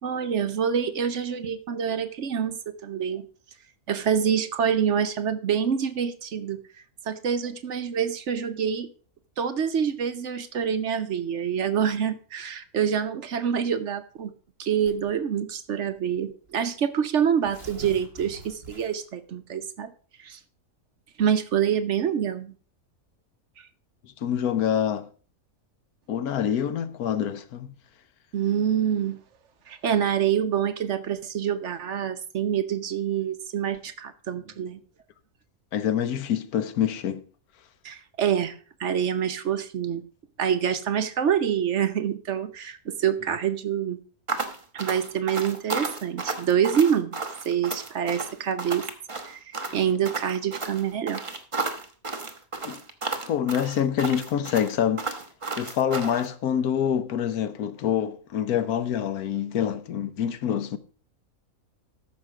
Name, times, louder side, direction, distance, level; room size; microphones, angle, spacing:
voice 1, 0.0-2.6 2.8-3.3 3.9-6.6 7.1-8.9 9.4-14.3 14.6-19.9 20.2-20.4 21.2-22.5 28.3-29.2 29.7-34.8 37.8-40.0 40.4-44.0 44.7-47.2 47.4-48.9 49.3-49.4 49.7-51.2, right 8 dB, 60° right, 1.1 m, -26 dB
Tearing, 14.8-15.2 16.1-16.2 16.5-16.6 17.2-19.2, right 2 dB, 40° right, 3.0 m, -45 dB
voice 2, 24.0-25.1 26.1-27.7 35.7-37.2 52.6-52.8 53.3-55.1 55.6-60.8, left 9 dB, 90° left, 1.3 m, -26 dB
sound 1, 44.3-56.3, right 3 dB, 25° right, 1.0 m, -33 dB
14.0 x 6.0 x 4.9 m
omnidirectional pair, 1.5 m